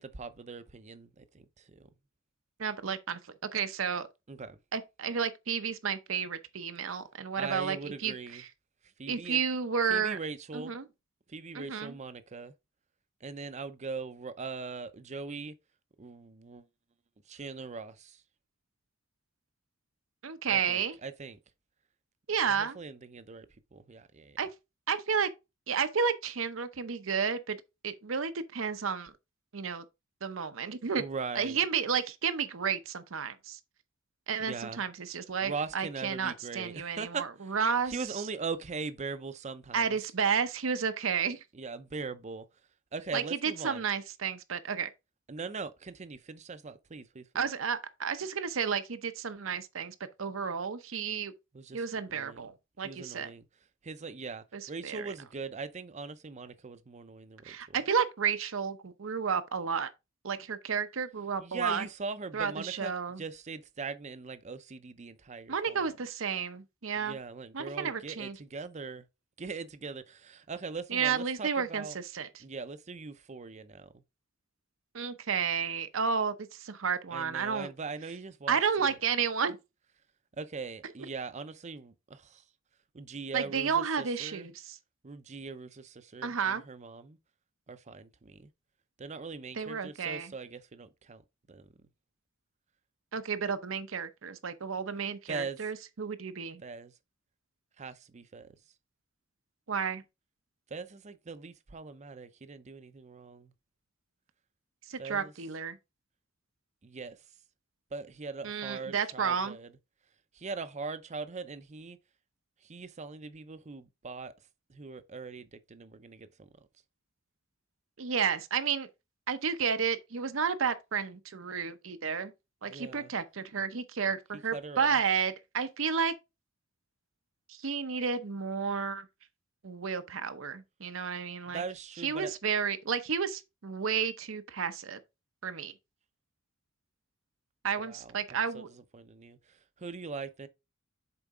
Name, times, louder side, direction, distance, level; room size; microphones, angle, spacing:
voice 1, 0.0-1.9 4.3-4.6 7.4-8.4 9.0-9.4 9.9-10.7 11.3-12.5 13.2-15.5 16.0-16.7 17.3-18.2 20.5-21.4 22.4-24.4 30.9-31.6 34.4-34.9 35.4-37.5 37.9-40.0 41.5-42.5 42.9-43.8 45.3-47.5 51.5-51.9 52.1-52.4 52.8-53.5 53.8-57.8 61.4-65.9 66.9-69.0 69.4-72.0 72.4-73.9 77.1-79.0 80.4-82.4 82.9-84.5 85.0-87.2 87.7-88.5 89.0-91.2 91.5-91.7 95.3-95.7 96.6-96.9 97.8-98.6 100.7-103.5 105.0-105.3 106.8-107.2 107.9-109.7 110.3-112.0 112.6-114.3 114.7-116.5 122.6-123.1 124.3-125.0 131.5-132.3 137.8-140.5, right 4 dB, 35° right, 0.6 m, -41 dB
voice 2, 2.6-3.2 3.5-4.1 4.7-8.4 9.1-10.2 10.5-10.8 11.5-11.9 20.2-21.0 22.3-22.8 24.4-24.5 24.9-25.3 25.7-27.6 27.8-29.1 29.5-29.8 30.2-31.0 31.4-33.6 34.3-37.9 39.7-41.4 43.1-44.9 47.3-51.3 51.7-53.3 54.5-55.1 57.4-59.9 60.2-61.8 62.3-63.2 65.5-67.2 67.5-68.4 70.9-72.4 74.9-77.7 78.5-79.6 83.3-84.8 86.2-86.6 89.6-90.3 93.1-96.6 99.7-100.0 104.9-105.8 108.4-109.6 118.0-118.9 119.3-122.3 122.6-126.1 127.5-129.1 129.6-131.6 132.0-135.0 135.4-135.7 137.6-138.7, right 6 dB, 75° right, 0.7 m, -31 dB
6.9 x 4.6 x 3.6 m
head